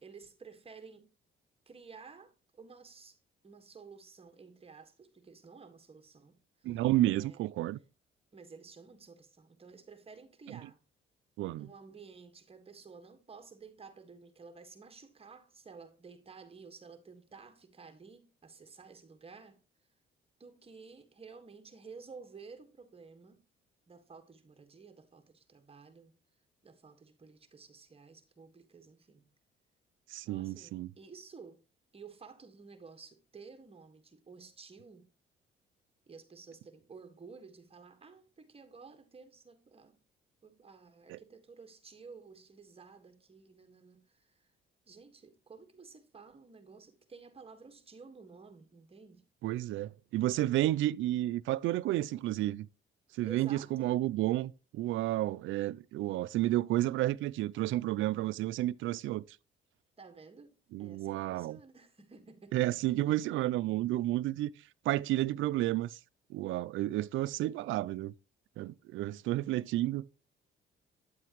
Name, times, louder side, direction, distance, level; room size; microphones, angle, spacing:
voice 1, 0.0-1.1 1.7-3.2 3.4-6.8 7.2-7.4 8.3-10.8 11.6-19.6 20.4-23.4 23.9-26.1 26.6-29.2 30.3-31.6 31.9-35.1 36.1-40.0 40.4-44.4 44.9-49.3 53.2-54.0 60.0-62.6 63.1-63.2, right 5 dB, 30° right, 1.6 m, -53 dB
voice 2, 6.6-7.8 10.5-10.6 11.4-11.7 30.1-30.9 41.1-41.2 49.4-52.7 53.2-59.2 60.7-61.6 62.5-64.5 64.9-66.0 66.3-68.1 68.6-70.1, right 15 dB, 80° right, 0.4 m, -31 dB
9.3 x 7.7 x 3.0 m
cardioid pair, 90°, 20 cm